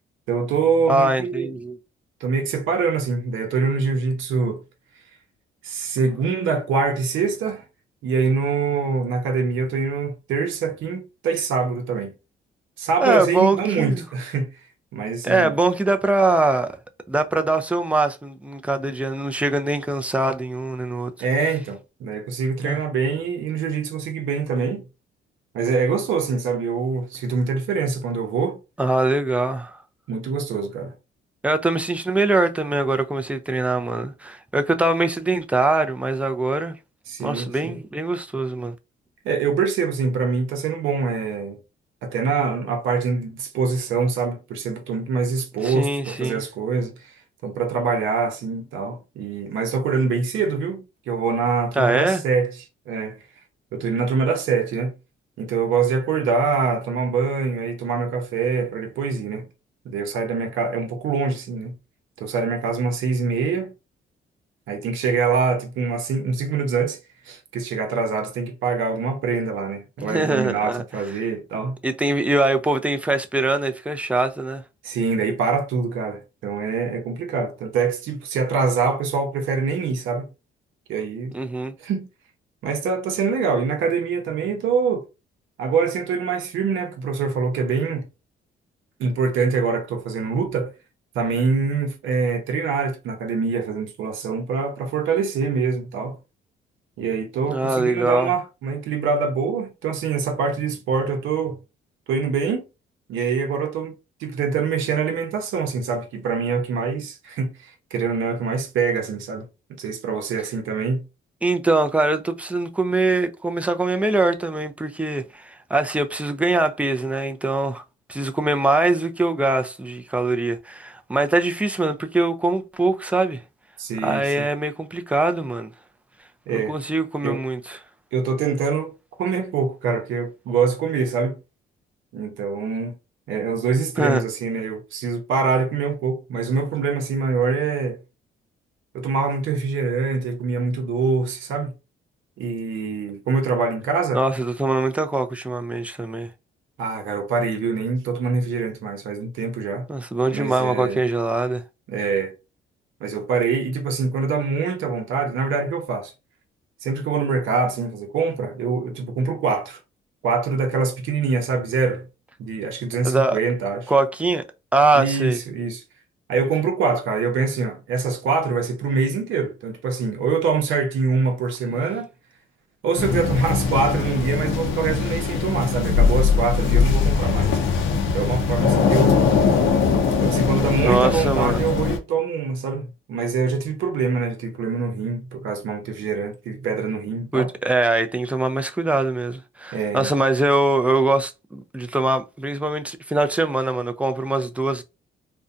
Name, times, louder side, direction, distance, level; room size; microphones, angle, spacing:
voice 1, 0.3-1.5 2.2-4.6 5.6-7.6 8.0-12.1 12.8-14.5 14.9-15.6 21.2-24.8 25.5-28.6 30.1-30.9 37.1-37.8 39.2-41.6 42.0-47.1 47.4-52.5 52.9-53.2 53.7-54.9 55.4-59.5 59.8-61.7 62.2-63.7 64.7-67.0 67.3-71.8 74.8-80.3 80.9-81.3 81.8-82.1 82.6-85.0 85.6-88.1 89.0-90.7 91.1-96.2 97.0-101.6 102.1-102.6 103.1-103.9 104.2-109.5 109.8-111.0 123.8-124.5 126.5-126.8 127.2-127.4 128.1-128.9 129.2-131.4 132.1-133.0 133.3-138.0 138.9-141.7 142.4-144.2 146.8-149.9 150.3-151.0 151.9-152.3 153.0-156.1 156.8-159.8 160.2-162.0 162.4-163.9 164.9-165.8 166.3-172.1 172.8-177.6 178.1-179.2 180.2-187.5 189.7-190.1, right 5 dB, 85° right, 0.7 m, -24 dB
voice 2, 0.9-1.8 13.0-14.1 15.2-16.7 17.1-21.1 22.6-22.8 28.8-29.8 31.4-36.8 37.2-38.7 45.6-46.4 51.8-52.2 70.0-70.8 71.8-74.6 81.3-81.7 97.5-98.3 111.4-117.8 118.1-123.4 124.0-125.7 126.5-127.8 134.0-134.2 144.1-146.3 149.9-151.6 163.0-163.4 163.9-164.4 164.7-165.4 171.7-171.8 180.8-181.6 187.3-194.8, right 2 dB, 5° right, 0.4 m, -22 dB
sound 1, 173.0-182.0, left 5 dB, 75° left, 0.6 m, -20 dB
2.6 x 2.2 x 2.4 m
cardioid pair, 90°, 20 cm